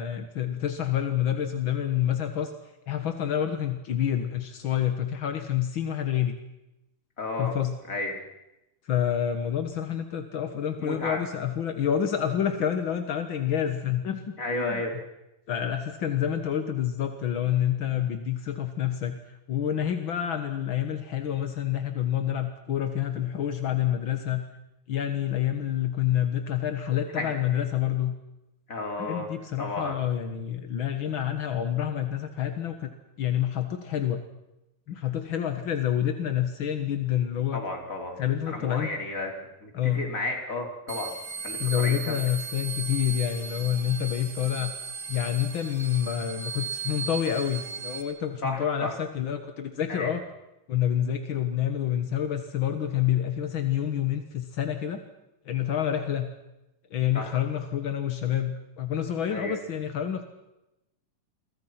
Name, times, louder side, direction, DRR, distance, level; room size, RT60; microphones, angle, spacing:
voice 1, 0.0-2.5 2.9-6.4 7.4-7.7 8.8-14.8 15.5-19.2 19.5-24.4 24.9-28.1 29.0-32.9 33.2-34.2 34.9-37.6 38.2-38.9 39.7-40.1 41.6-44.7 45.1-50.2 50.7-55.0 55.4-56.3 56.9-60.2, left 10 dB, 55° left, 7 dB, 1.4 m, -28 dB
voice 2, 7.2-7.5 7.9-8.1 10.8-11.2 14.4-14.9 27.1-27.3 28.7-29.3 29.6-30.0 37.5-39.3 39.6-41.1 41.4-42.2 48.4-48.9 49.9-50.1 57.1-57.4 59.3-59.6, left 2 dB, 20° left, 2 dB, 4.3 m, -32 dB
sound 1, 40.9-48.0, right 5 dB, 30° right, 3.2 m, -36 dB
29.0 x 23.5 x 5.9 m, 0.94 s
omnidirectional pair, 4.1 m